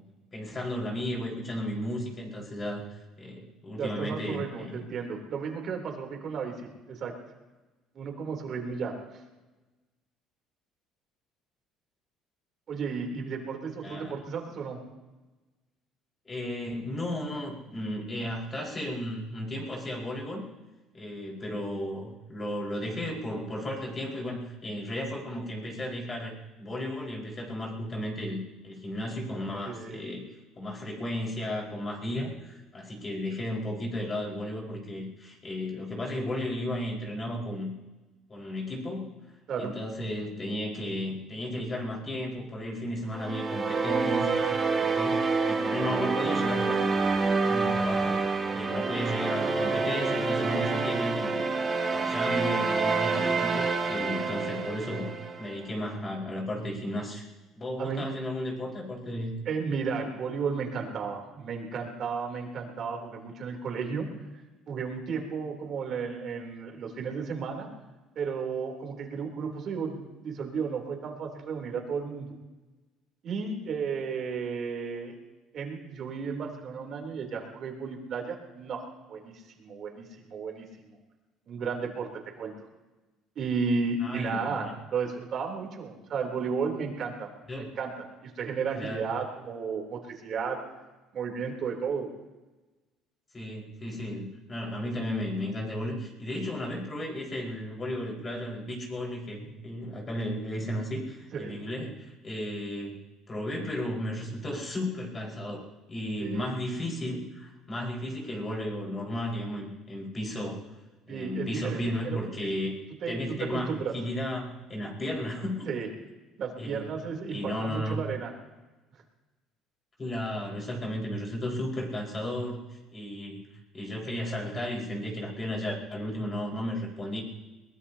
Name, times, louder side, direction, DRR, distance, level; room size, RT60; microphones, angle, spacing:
voice 1, 0.3-4.8 13.8-14.1 16.2-20.4 20.9-30.3 30.6-37.7 38.3-39.1 39.6-46.8 47.3-51.4 51.9-55.1 55.4-57.3 57.6-59.4 84.0-84.7 87.5-87.7 88.7-89.1 93.3-103.0 103.3-110.6 111.1-112.8 113.1-115.7 116.6-116.9 117.3-118.0 120.0-122.6 122.9-123.4 123.7-127.2, left 1 dB, 25° left, -1 dB, 4.9 m, -34 dB
voice 2, 3.8-7.1 7.9-8.9 12.7-14.8 29.6-30.0 39.5-39.7 57.8-58.1 59.4-64.1 64.7-67.7 68.1-72.3 73.2-75.1 75.5-81.0 81.5-82.1 82.4-82.5 83.3-87.3 87.6-87.9 88.2-90.6 91.1-92.1 101.3-101.6 106.2-106.5 111.1-112.2 113.0-113.1 113.5-113.9 115.7-115.9 116.4-118.3, right 5 dB, 50° right, 1 dB, 3.4 m, -33 dB
sound 1, 43.1-55.5, right 4 dB, 25° right, 3.0 m, -27 dB
22.0 x 21.0 x 2.9 m, 1.2 s
cardioid pair, 110°, 0 cm